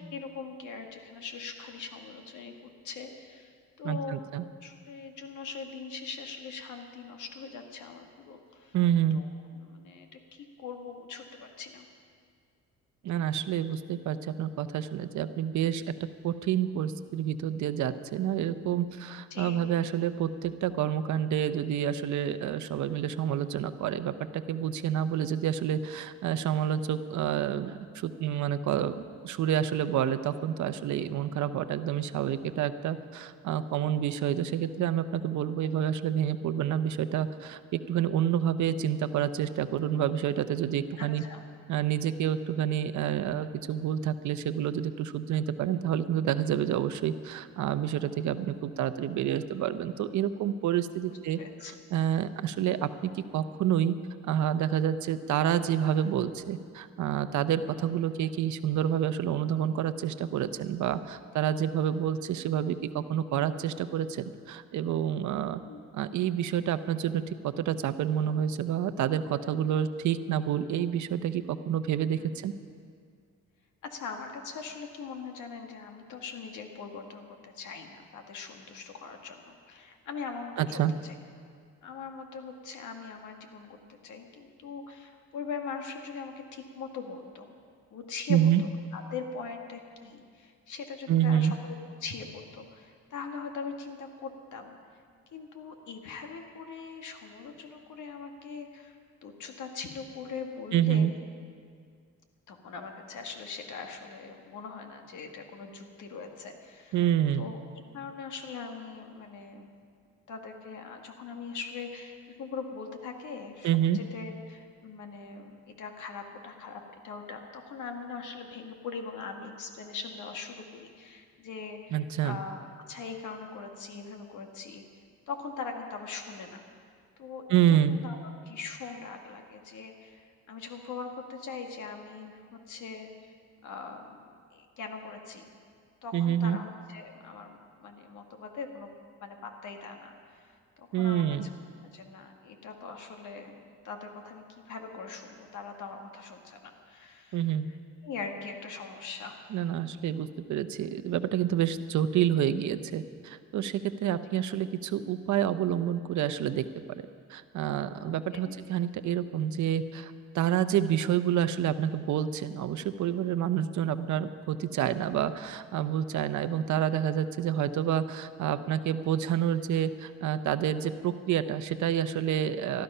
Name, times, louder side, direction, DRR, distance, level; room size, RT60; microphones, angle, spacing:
voice 1, 0.0-4.3 4.6-8.8 9.1-9.2 9.6-11.9 19.3-19.7 41.0-41.4 51.1-51.8 65.6-65.8 72.2-72.3 73.8-81.1 81.8-87.6 87.9-88.5 88.9-94.8 95.3-101.1 102.5-107.0 107.3-107.6 107.9-109.7 110.3-124.8 125.3-126.6 127.2-128.2 128.5-133.3 133.6-134.3 134.5-135.5 136.0-138.9 139.2-141.2 141.8-147.8 148.0-149.4 158.0-158.5, left 5 dB, 75° left, 4 dB, 1.9 m, -41 dB
voice 2, 3.8-4.4 8.7-9.2 13.0-15.8 16.2-41.2 41.7-54.0 54.2-65.6 65.9-72.5 80.6-80.9 88.3-88.6 91.1-91.5 100.7-101.1 106.9-107.5 113.6-114.0 121.9-122.4 127.5-128.0 136.1-136.6 140.9-141.5 147.3-147.7 149.5-156.6 157.3-172.8, right 10 dB, 70° right, 11 dB, 0.8 m, -28 dB
19.5 x 13.0 x 5.6 m, 2.1 s
cardioid pair, 90°, 30 cm